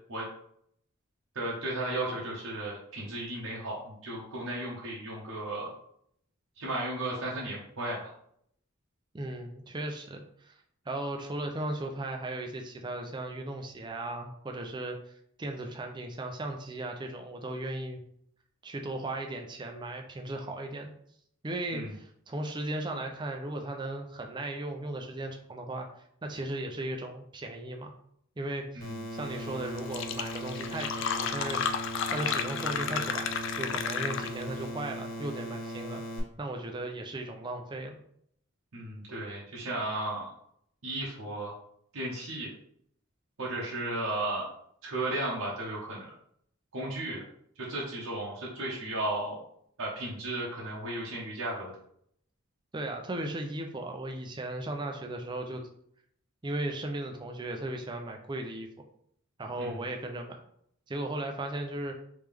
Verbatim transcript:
我的对它的要求就是品质一定得好，你就够耐用，可以用个起码用个三四年不坏吧。嗯，确实。然后除了中央球拍，还有一些其他的，像运动鞋啊，或者是电子产品，像相机啊这种，我都愿意去多花一点钱买品质好一点的。因为嗯，从时间上来看，如果它能很耐用，用的时间长的话，那其实也是一种便宜嘛。因为像你说的，如果买的东西太便宜，但是它的使用寿命太短，就可能用几天它就坏了，又得买新的，那我觉得也是一种浪费了。嗯，对，就像衣服、电器或者是呃车辆吧，都有可能。工具就这几种是最需要，呃，品质可能会优先于价格的。对啊，特别是衣服啊，我以前上大学的时候就，因为身边的同学也特别喜欢买贵的衣服，然后我嗯。也跟着买，结果后来发现就是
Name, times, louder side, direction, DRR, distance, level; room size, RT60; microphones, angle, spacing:
voice 1, 1.3-5.7 6.6-8.1 21.7-21.9 28.7-29.0 38.7-40.3 40.8-41.5 41.9-42.5 43.4-44.5 44.8-46.1 46.7-47.2 47.6-49.4 49.8-51.7 59.6-59.8, right 1 dB, 80° right, -6 dB, 1.0 m, -34 dB
voice 2, 9.1-10.6 10.9-15.0 15.4-18.0 18.6-20.9 21.4-25.9 26.2-27.9 28.4-28.8 29.1-31.8 32.1-36.0 36.4-38.0 52.7-55.6 56.4-58.7 59.4-60.4 60.9-61.9, right 1 dB, 20° right, 3 dB, 0.4 m, -36 dB
sound 1, 28.8-36.2, equal, 45° left, 1.2 m, -39 dB
Fill (with liquid), 29.5-29.6 29.8-34.6, left 7 dB, 60° left, 0.3 m, -32 dB
3.3 x 3.1 x 3.5 m, 0.69 s
head